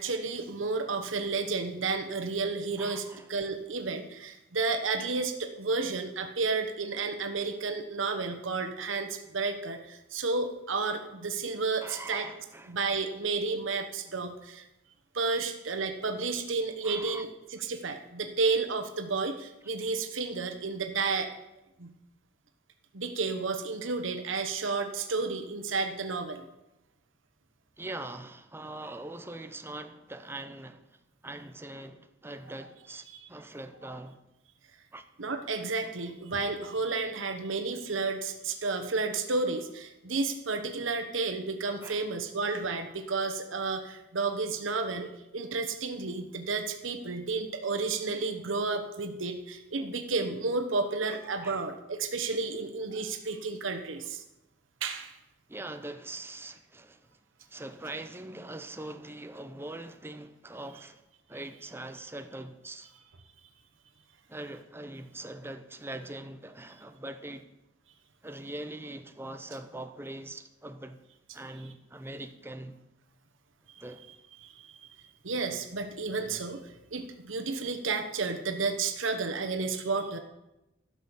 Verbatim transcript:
Actually more of a legend than a real heroical event. The earliest version appeared in an American novel called Hans Brecker, so or The Silver Stacks by Mary Mapstock, pushed, like published in eighteen sixty-five. The tale of the boy with his finger in the di- decay was included as short story inside the novel. Yeah, uh, also it's not an ancient a Dutch uh, flip. Uh, Not exactly. While Holland had many floods, st- flood stories, this particular tale became famous worldwide because a doggish novel. Interestingly, the Dutch people didn't originally grow up with it. It became more popular abroad, especially in English-speaking countries. yeah, that's surprising. Uh, so the uh, world think of it as a Dutch, uh, uh, it's a Dutch legend, uh, but it really it was a populist, uh, but an American. The, Yes, but even so, it beautifully captured the Dutch struggle against water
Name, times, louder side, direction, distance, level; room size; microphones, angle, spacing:
voice 1, 0.0-12.3 12.7-14.6 15.1-21.3 21.8-21.9 22.9-26.4 33.1-33.2 35.2-54.2 54.8-55.1 74.4-74.9 75.2-80.2, right 4 dB, 90° right, 1.0 m, -32 dB
voice 2, 2.8-3.3 11.8-12.8 16.8-17.2 27.8-34.2 34.9-35.1 41.8-42.1 51.0-51.7 55.5-57.1 57.5-61.0 61.3-62.9 64.3-67.5 68.2-71.0 71.3-72.8 73.8-74.0, right 2 dB, 10° right, 0.7 m, -42 dB
12.0 x 6.4 x 7.0 m
head